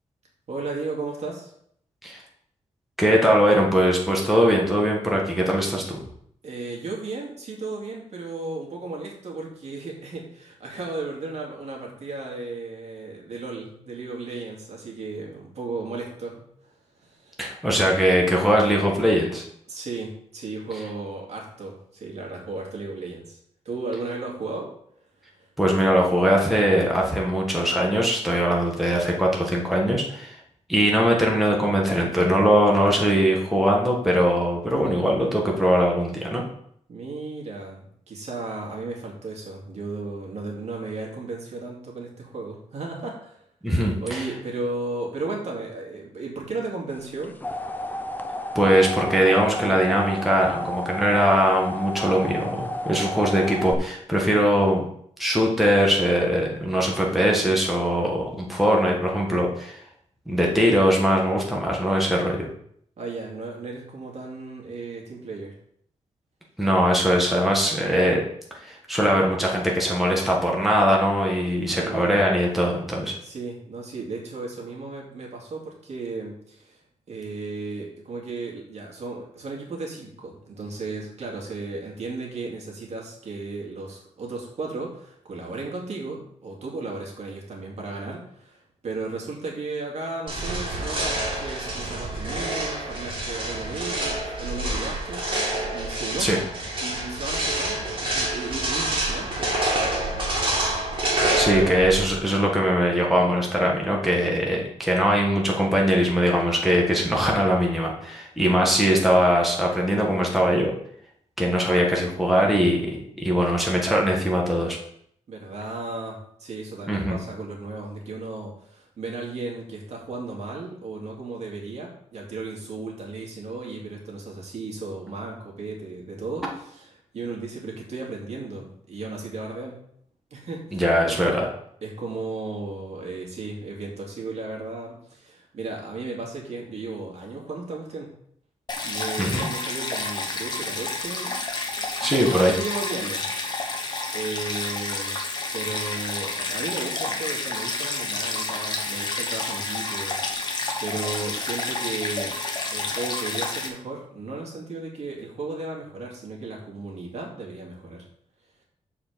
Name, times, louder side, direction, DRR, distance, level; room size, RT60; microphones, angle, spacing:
voice 1, 0.5-1.5 6.4-17.4 19.7-23.4 23.6-24.7 25.2-25.5 36.9-47.4 63.0-65.6 71.7-72.3 73.2-76.8 77.1-96.5 96.8-99.5 115.3-129.8 130.3-131.4 131.8-138.1 138.8-141.4 142.0-145.2 145.5-152.4 152.7-158.1, right 3 dB, 65° right, -1 dB, 2.4 m, -35 dB
voice 2, 3.0-6.0 17.4-19.4 25.6-30.3 30.7-36.4 43.6-44.2 48.5-54.8 55.2-59.8 60.3-62.5 66.6-68.2 68.6-73.1 96.2-96.4 101.3-110.7 111.4-114.8 116.9-117.2 130.7-131.5 139.2-139.5 142.0-142.5, equal, ahead, -2 dB, 1.6 m, -21 dB
sound 1, 47.0-53.7, left 1 dB, 15° left, 0.6 m, -32 dB
sound 2, 90.3-102.2, right 1 dB, 40° right, 2.8 m, -27 dB
Stream, 138.7-153.7, left 3 dB, 35° left, 1.2 m, -29 dB
6.9 x 4.9 x 6.9 m, 0.67 s
wide cardioid pair, 150°, 12 cm